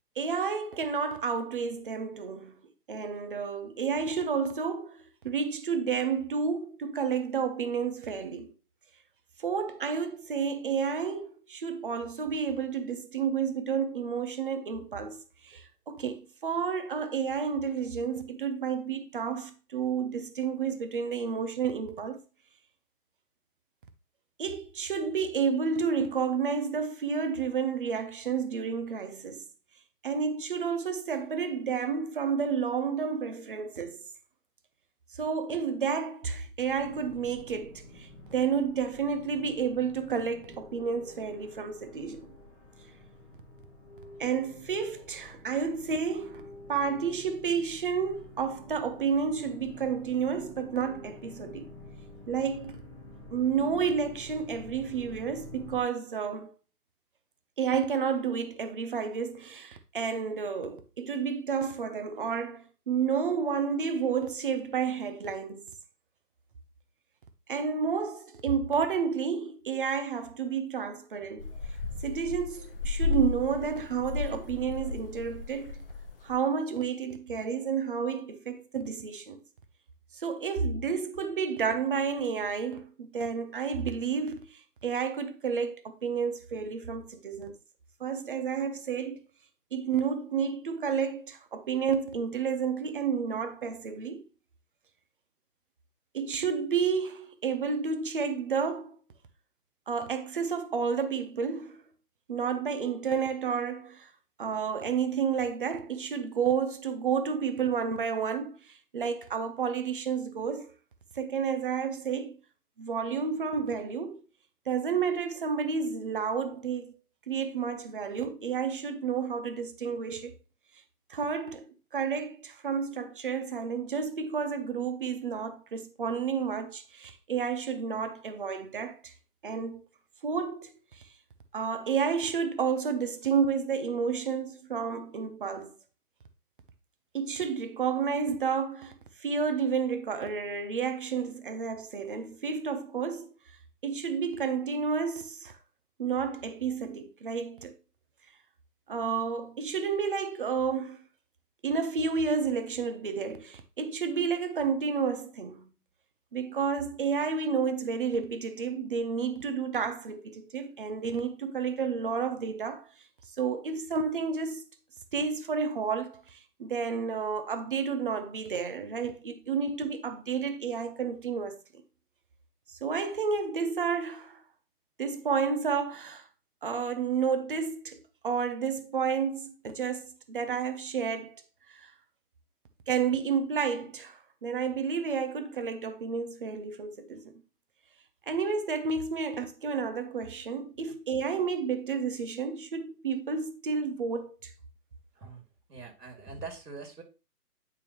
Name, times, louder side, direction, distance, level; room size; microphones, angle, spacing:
voice 1, 0.2-2.6 2.9-8.5 9.4-22.2 24.4-29.5 30.0-34.1 35.1-42.3 44.2-51.7 52.3-52.8 53.3-56.5 57.6-65.6 67.5-71.5 72.0-75.8 76.2-79.4 80.1-87.5 88.0-89.2 89.7-94.2 96.1-99.0 99.9-101.8 102.3-104.1 104.4-110.7 111.1-112.4 112.8-114.2 114.7-117.0 117.3-120.3 121.1-121.7 121.9-129.1 129.4-129.8 130.2-131.0 131.5-135.7 137.1-138.9 139.2-143.3 143.8-145.6 146.0-147.7 148.9-151.0 151.6-155.7 156.3-162.8 163.4-164.6 165.1-171.6 172.7-174.4 175.0-176.3 176.6-178.0 178.2-181.4 181.7-181.9 182.9-187.3 188.3-194.5, right 6 dB, 35° right, 0.8 m, -31 dB
sound 1, 36.6-55.8, left 2 dB, 5° left, 1.2 m, -49 dB
sound 2, 71.4-76.3, left 4 dB, 35° left, 0.8 m, -34 dB
voice 2, 195.7-197.0, right 4 dB, 85° right, 2.7 m, -43 dB
9.0 x 5.0 x 3.0 m
hypercardioid pair, 155°, 47 cm